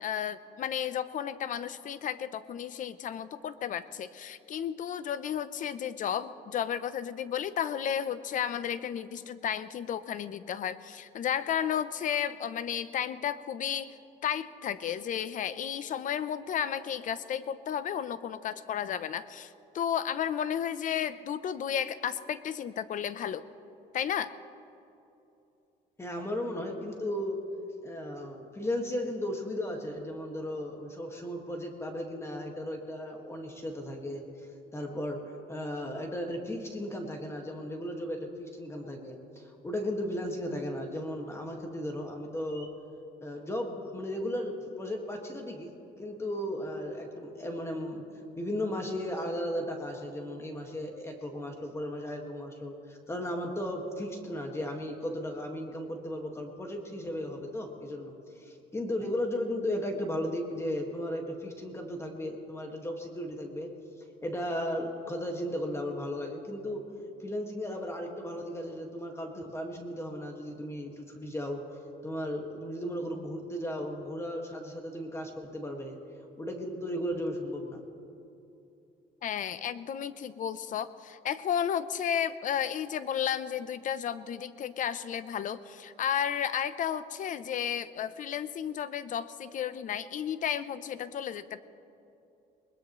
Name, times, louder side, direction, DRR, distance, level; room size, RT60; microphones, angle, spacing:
voice 1, 0.0-14.0 14.2-23.4 23.9-24.3 79.2-91.6, left 9 dB, 50° left, 15 dB, 0.7 m, -33 dB
voice 2, 26.0-27.4 27.8-34.2 34.7-42.7 43.2-45.7 46.0-48.0 48.4-63.7 64.2-66.8 67.2-71.6 72.0-76.0 76.4-77.8, left 1 dB, 15° left, 2 dB, 1.8 m, -35 dB
21.0 x 20.5 x 3.1 m, 2.8 s
cardioid pair, 110°, 17 cm